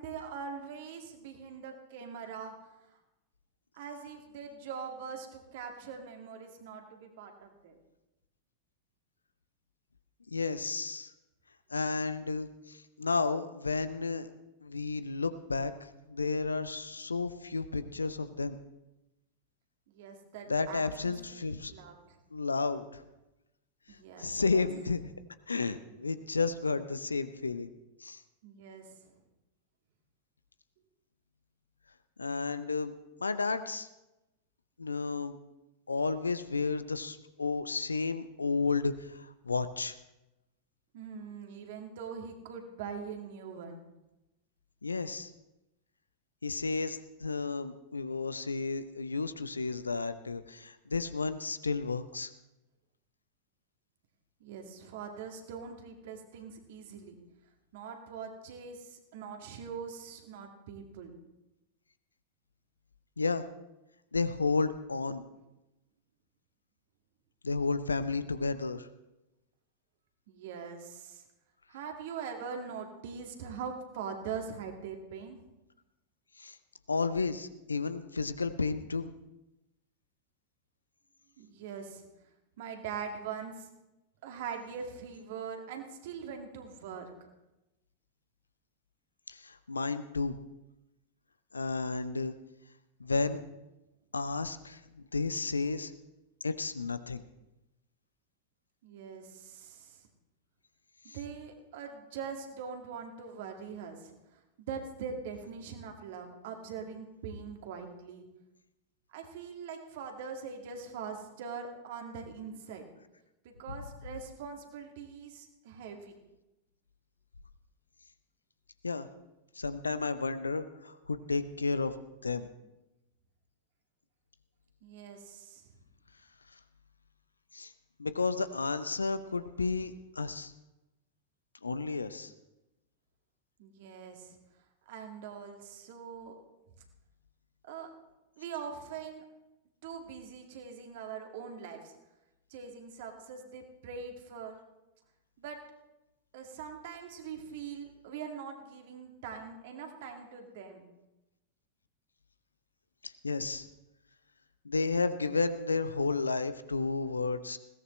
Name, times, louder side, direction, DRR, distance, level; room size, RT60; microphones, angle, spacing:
voice 1, 0.0-2.5 3.8-7.7 19.9-22.2 23.9-24.7 28.4-29.1 40.9-43.8 54.4-57.2 57.7-61.1 70.3-71.2 71.7-75.4 81.4-82.1 82.6-83.7 84.2-87.1 98.8-100.0 101.0-104.1 104.6-108.3 109.1-112.9 113.4-116.2 124.8-125.6 133.6-134.4 134.9-136.4 137.6-137.9 138.4-139.3 139.8-141.9 142.5-144.5 145.4-145.6 146.3-150.9, right 6 dB, 55° right, 4 dB, 2.1 m, -42 dB
voice 2, 10.3-11.1 11.7-14.3 14.6-15.7 16.1-18.6 20.5-21.7 22.3-22.8 24.2-25.0 25.5-27.7 28.0-28.2 32.2-32.9 33.2-33.9 34.8-35.4 35.9-39.9 44.8-45.3 46.4-52.3 63.2-63.4 64.1-65.2 67.4-68.9 76.4-76.6 76.9-79.1 89.3-90.4 91.5-92.3 93.0-93.4 94.1-95.9 96.4-97.2 118.8-119.1 119.6-121.9 122.2-122.5 127.5-127.7 128.0-130.5 131.6-132.3 153.0-153.7 154.6-157.6, left 4 dB, 75° left, 13 dB, 0.7 m, -32 dB
20.5 x 17.0 x 3.2 m, 0.97 s
figure-of-eight pair, 90°, 0 cm